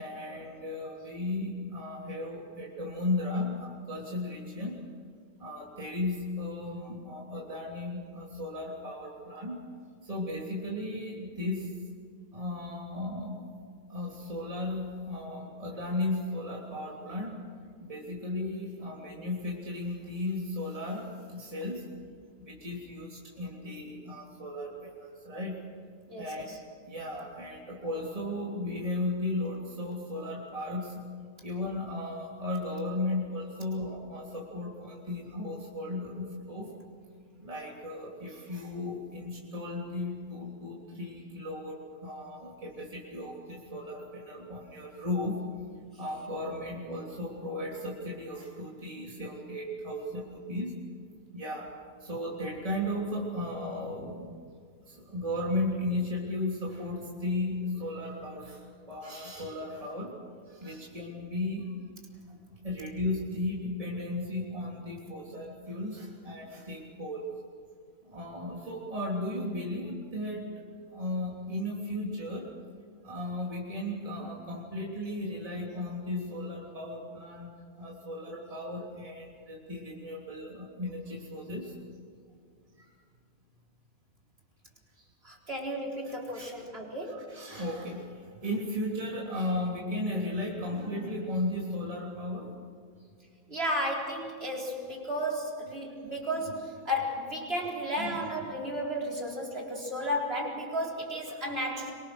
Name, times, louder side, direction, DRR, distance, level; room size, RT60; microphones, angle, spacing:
voice 1, 0.0-4.8 5.4-9.6 10.0-11.7 12.3-13.5 13.9-17.4 17.8-21.8 22.4-25.6 26.2-26.4 26.9-31.1 31.4-36.7 37.4-45.4 45.9-50.7 51.3-51.7 52.0-54.4 54.9-60.2 60.5-61.8 62.3-62.4 62.6-67.4 68.0-70.5 70.9-72.5 73.0-77.5 77.8-81.7 82.8-82.9 85.0-85.1 86.0-86.5 87.1-92.6 96.3-96.6 98.0-98.3 101.3-101.4, left 1 dB, 20° right, -3 dB, 3.5 m, -35 dB
voice 2, 26.1-26.6 85.2-87.2 93.5-101.9, equal, 40° right, -1 dB, 4.3 m, -33 dB
26.0 x 23.5 x 6.3 m, 2.2 s
omnidirectional pair, 1.6 m